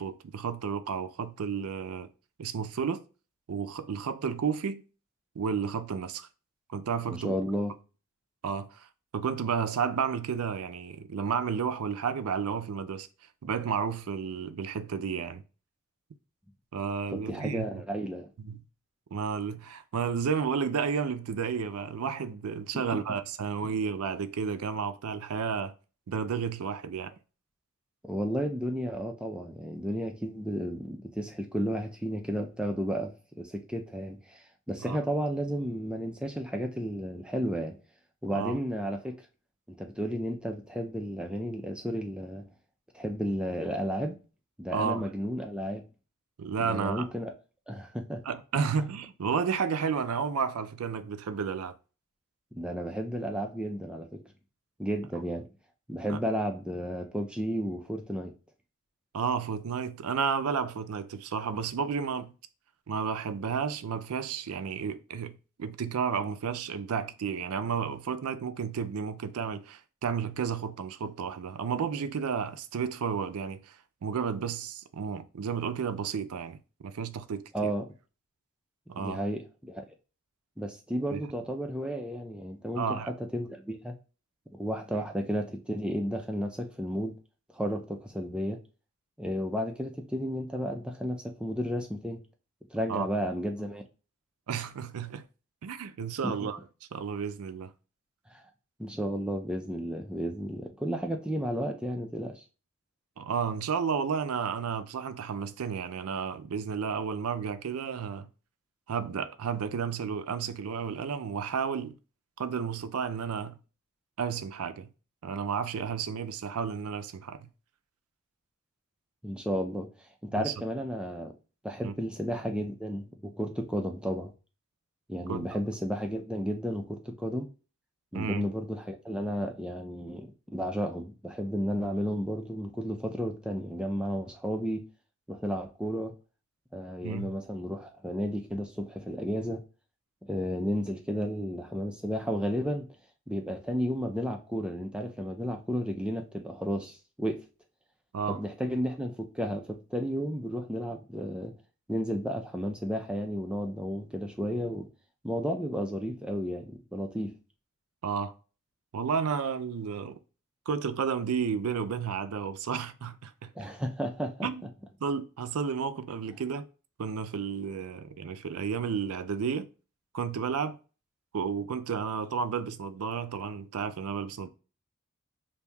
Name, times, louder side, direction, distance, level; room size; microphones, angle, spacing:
voice 1, 0.0-2.1 2.4-3.0 3.5-4.8 5.4-6.3 6.7-7.3 8.4-8.9 9.1-13.1 13.4-15.4 16.7-17.7 18.4-18.6 19.1-25.7 26.1-27.2 34.8-35.0 38.3-38.6 44.7-45.1 46.4-47.1 48.3-51.7 56.1-56.2 59.1-62.3 62.9-73.7 74.0-76.6 76.8-77.7 78.9-79.2 81.1-81.2 82.8-83.1 92.9-93.1 94.5-95.2 95.6-96.6 96.9-97.7 103.2-108.3 108.9-112.0 112.4-113.6 114.2-114.9 115.2-117.5 120.3-120.5 121.8-121.9 125.3-125.6 128.1-128.5 137.0-137.4 148.1-148.4 158.0-158.3 158.9-160.2 160.7-163.5 164.4-164.6 165.0-166.7 167.0-169.7 170.1-170.8 171.3-174.5, right 6 dB, 90° right, 0.4 m, -32 dB
voice 2, 7.1-7.7 17.1-18.3 22.7-22.8 28.0-37.8 38.2-39.2 39.7-42.5 42.9-44.2 44.6-45.8 46.6-47.3 47.7-48.2 52.5-54.2 54.8-55.5 55.9-58.3 77.5-77.9 79.0-79.8 80.6-83.9 84.5-87.2 87.5-88.6 89.2-92.2 92.7-93.8 96.2-96.3 98.3-98.4 98.8-102.4 119.2-121.3 121.6-124.3 125.1-127.5 128.1-134.9 135.3-136.1 136.7-139.6 140.2-142.9 143.3-147.4 148.3-151.5 151.9-154.9 155.2-157.3 163.6-164.5, equal, 5° right, 0.4 m, -33 dB
6.7 x 2.7 x 2.3 m
head